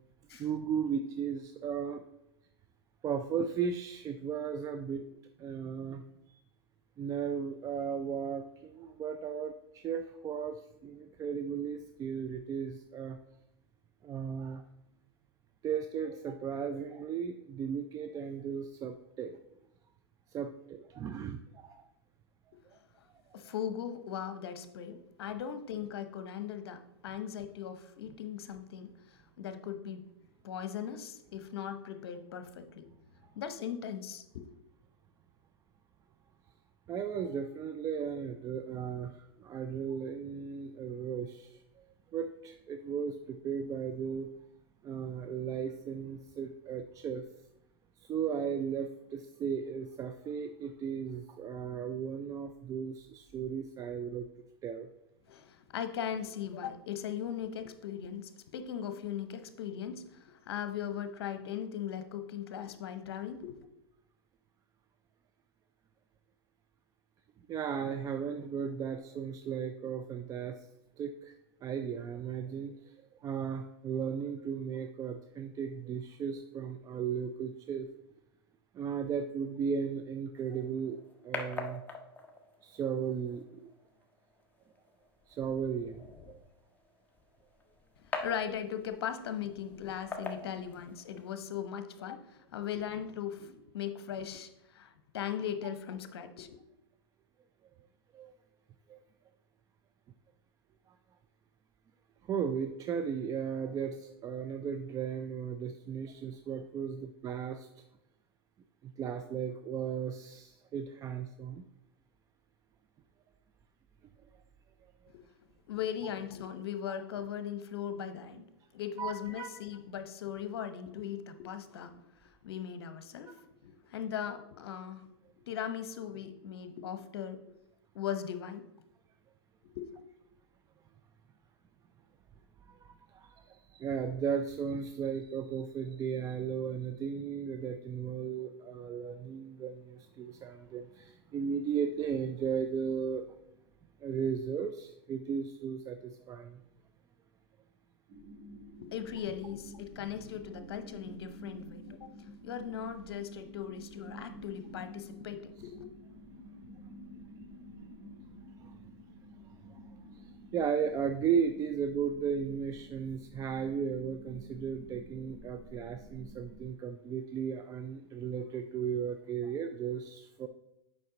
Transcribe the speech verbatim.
Fugu, which is a puffer fish. It was a bit uh, nerve-wracking, but our chef was incredibly skilled. It is uh, uh, tasted surprisingly delicate and subtle. Subtle. Fugu, wow, that's brave. I don't think I could handle the anxiety of eating something that could be poisonous if not prepared perfectly. That's intense. I was definitely an adre- uh, adrenaline rush, but it was prepared by the uh, licensed uh, chef. So I left to say, uh, Safi, it is uh, one of those stories I would love to tell. I can see why. It's a unique experience. Speaking of unique experience, have you ever tried anything like cooking class while traveling? Yeah, I haven't, but that sounds like a fantastic idea. I imagine uh, learning to make authentic dishes from a local chef. Uh, that would be an incredible uh, sovel- sovereign. Right, I took a pasta making class in Italy once. It was so much fun. Uh, We learned to f- make fresh tagliatelle from scratch. Oh, Italy, uh, that's another dream uh, destination. What was the past class like? Was it hands on? Very hands-on. We were covered in flour by the end. It was messy but so rewarding to eat the pasta we made ourselves. And the uh, tiramisu we made after was divine. Yeah, that sounds like a perfect day. I love anything that involves uh, learning the new skills and then immediately enjoy the results. It is so satisfying. It really is. It connects you to the culture in different way too. You are not just a tourist, you are actively participating. Yeah, I agree. It is about the immersions. Have you ever considered taking a class in something completely unrelated to your career just for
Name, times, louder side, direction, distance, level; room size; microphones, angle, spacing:
voice 1, 0.3-2.0 3.0-5.0 5.4-6.0 7.0-13.2 14.0-14.6 15.6-19.4 20.3-21.9 23.3-23.5 28.1-28.2 36.9-41.6 42.1-44.3 44.8-47.2 48.0-54.3 54.6-54.9 67.5-70.7 71.0-71.4 71.6-72.7 73.2-77.9 78.7-81.0 81.2-81.8 82.6-83.7 85.3-86.4 98.1-98.3 98.9-99.0 102.3-107.7 108.8-111.6 119.0-119.5 123.3-123.4 132.7-143.2 144.0-146.6 160.2-170.5, right 7 dB, 25° right, 0.4 m, -36 dB
voice 2, 23.3-30.1 30.4-32.8 33.3-34.5 55.3-63.6 88.0-96.6 115.1-115.2 115.7-118.4 118.7-123.4 123.6-125.1 125.5-127.5 127.9-128.6 129.6-130.0 148.8-155.9, left 9 dB, 70° left, 0.8 m, -39 dB
sound 1, 80.4-91.4, left 3 dB, 10° left, 1.0 m, -45 dB
sound 2, 148.1-166.7, equal, 60° right, 2.3 m, -51 dB
7.7 x 5.2 x 3.8 m
hypercardioid pair, 110°, 13 cm